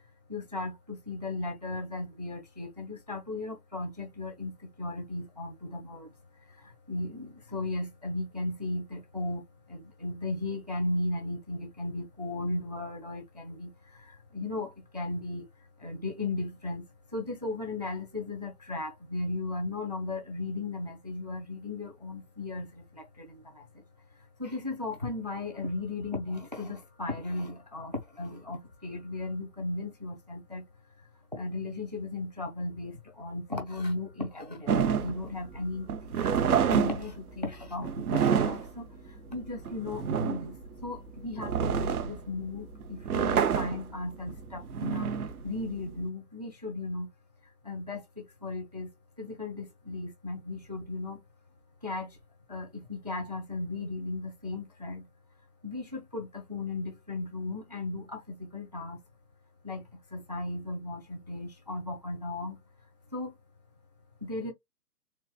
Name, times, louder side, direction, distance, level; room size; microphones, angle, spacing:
voice 1, 0.3-15.5 15.8-16.8 17.1-23.8 24.4-30.6 31.0-45.2 45.4-47.1 47.4-48.9 49.2-51.2 51.8-52.2 52.5-55.1 55.6-59.0 59.6-62.6 63.1-63.3 64.2-64.5, left 2 dB, 30° right, 0.4 m, -36 dB
sound 1, 34.7-46.0, right 7 dB, 65° right, 0.7 m, -29 dB
3.9 x 2.1 x 2.2 m
hypercardioid pair, 150°, 48 cm